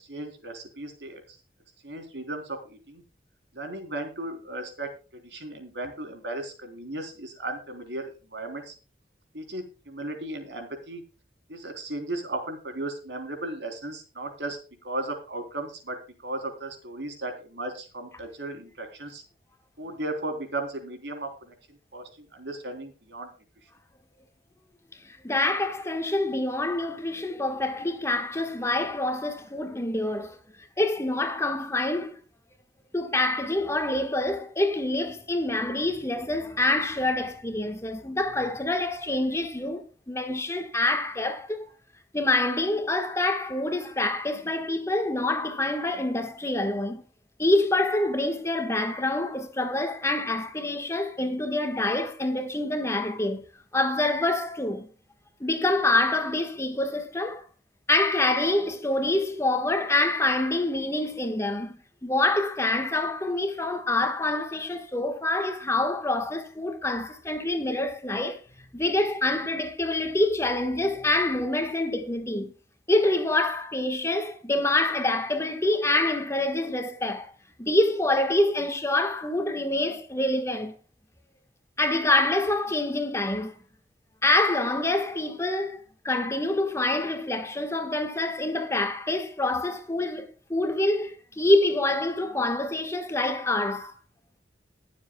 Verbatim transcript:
exchanged recipes, they ex- exchanged rhythms of eating. Learning when to respect tradition and when to embrace convenience is unfamiliar environments teaches humility and empathy. These exchanges often produce memorable lessons not just because of outcomes but because of the stories that emerge from cultural interactions. Food therefore becomes a medium of connection, fostering understanding beyond nutrition. That extension beyond nutrition perfectly captures why processed food endures. It's not confined to packaging or labels, it lives in memories, lessons, and shared experiences. The cultural exchanges you mentioned add depth, reminding us that food is practiced by people, not defined by industry alone. Each person brings their background, struggles, and aspirations into their diets, enriching the narrative. Observers, too, become part of this ecosystem and carrying stories forward and finding meanings in them. What stands out to me from our conversation so far is how processed food consistently mirrors life with its unpredictability, challenges, and moments in dignity. It rewards patience, demands adaptability, and encourages respect. These qualities ensure food remains relevant and regardless of changing times. As long as people continue to find reflections of themselves in the practice, processed food, food will keep evolving through conversations like ours.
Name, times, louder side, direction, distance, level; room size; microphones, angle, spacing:
voice 1, 0.1-1.4 1.8-3.0 3.5-4.9 5.2-8.7 9.3-11.0 11.5-14.6 14.8-19.2 19.8-21.5 21.9-23.3, right 2 dB, 75° right, 3.5 m, -36 dB
voice 2, 25.0-30.4 30.8-32.2 32.9-41.7 42.1-47.0 47.4-53.4 53.7-54.9 55.4-57.4 57.9-61.8 62.0-68.4 68.7-72.5 72.9-77.3 77.6-80.7 81.8-83.5 84.2-93.9, left 2 dB, 15° left, 1.4 m, -26 dB
21.5 x 7.5 x 2.3 m
head